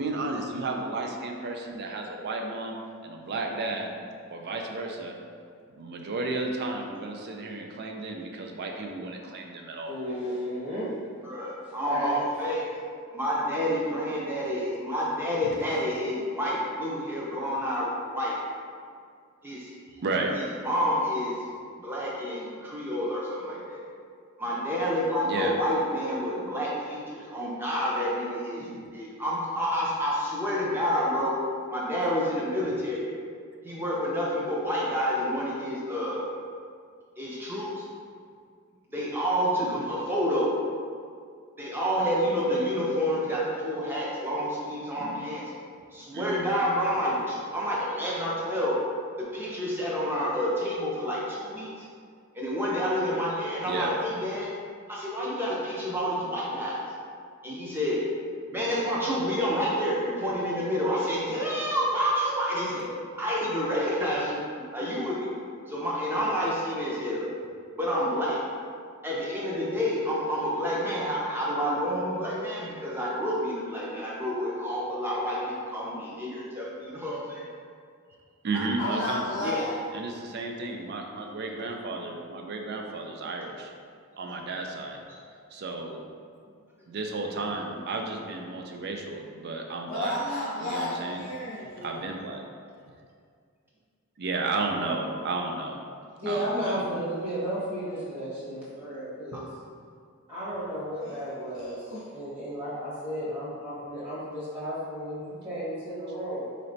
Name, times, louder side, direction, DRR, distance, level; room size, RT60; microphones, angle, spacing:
voice 1, 0.0-2.8 3.0-3.9 4.3-5.2 5.8-9.9 20.0-20.3 25.2-25.5 46.1-46.4 53.6-53.9 78.4-79.6 79.9-83.7 84.1-85.0 85.5-86.0 86.9-90.2 90.6-91.2 91.8-92.4 94.2-95.8 96.3-96.8, right 3 dB, 50° right, 2 dB, 0.4 m, -33 dB
voice 2, 9.9-10.9 11.6-12.2 96.2-99.5 100.3-101.8 102.1-106.5, equal, 25° right, -10 dB, 1.1 m, -33 dB
voice 3, 11.2-12.6 13.1-18.4 19.4-19.7 20.3-21.4 21.8-23.8 24.4-31.4 31.7-33.1 33.6-36.2 37.2-37.8 38.9-40.6 41.6-45.5 45.9-48.8 49.3-51.7 52.3-54.5 54.9-56.8 57.4-58.0 58.5-62.9 63.2-67.2 67.8-68.4 69.0-77.4 78.5-78.6 79.4-79.6 85.1-85.2 99.3-99.4, equal, 10° right, -6 dB, 0.6 m, -29 dB
voice 4, 78.8-79.7 89.9-92.0 101.0-101.1 101.5-102.0, left 1 dB, 40° left, -8 dB, 0.6 m, -33 dB
3.9 x 3.2 x 2.6 m, 2.2 s
head